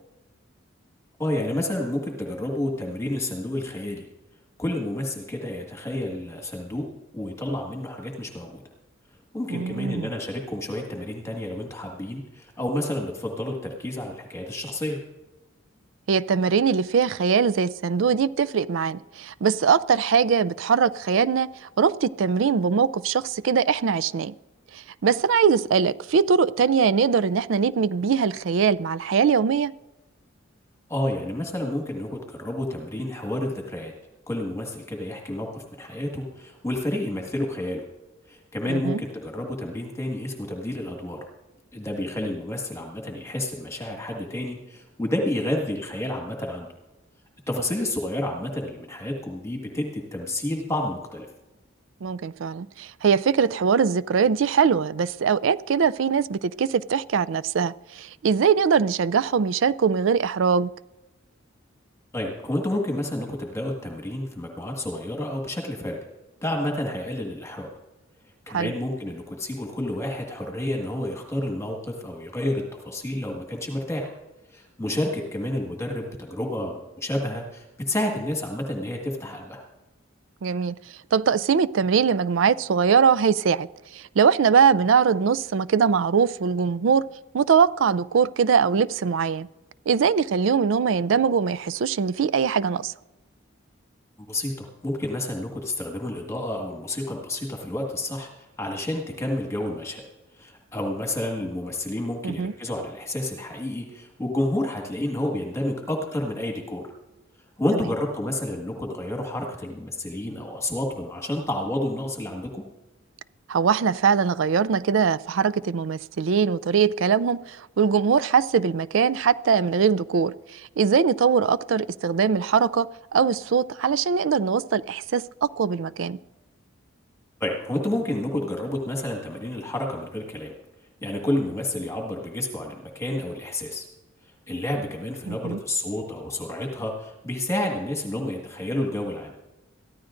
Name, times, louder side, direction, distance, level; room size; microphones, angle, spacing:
voice 1, 1.2-4.0 4.6-6.9 7.1-8.6 9.3-15.0 30.9-33.9 34.3-37.8 38.3-41.2 41.7-46.7 47.5-51.3 62.1-66.0 66.4-67.7 68.5-74.1 74.5-79.6 94.2-100.0 100.3-106.8 107.6-112.6 127.4-130.5 131.0-133.9 134.5-139.3, left 1 dB, 15° left, 1.7 m, -30 dB
voice 2, 9.5-10.1 16.1-21.5 21.8-24.3 24.7-29.7 38.7-39.0 52.0-60.7 68.5-68.7 80.4-80.8 81.1-83.7 83.9-87.0 87.3-89.5 89.9-92.9 102.2-102.5 113.5-122.9 123.1-126.2 135.3-135.6, right 6 dB, 70° right, 0.4 m, -21 dB
23.0 x 14.5 x 2.6 m
head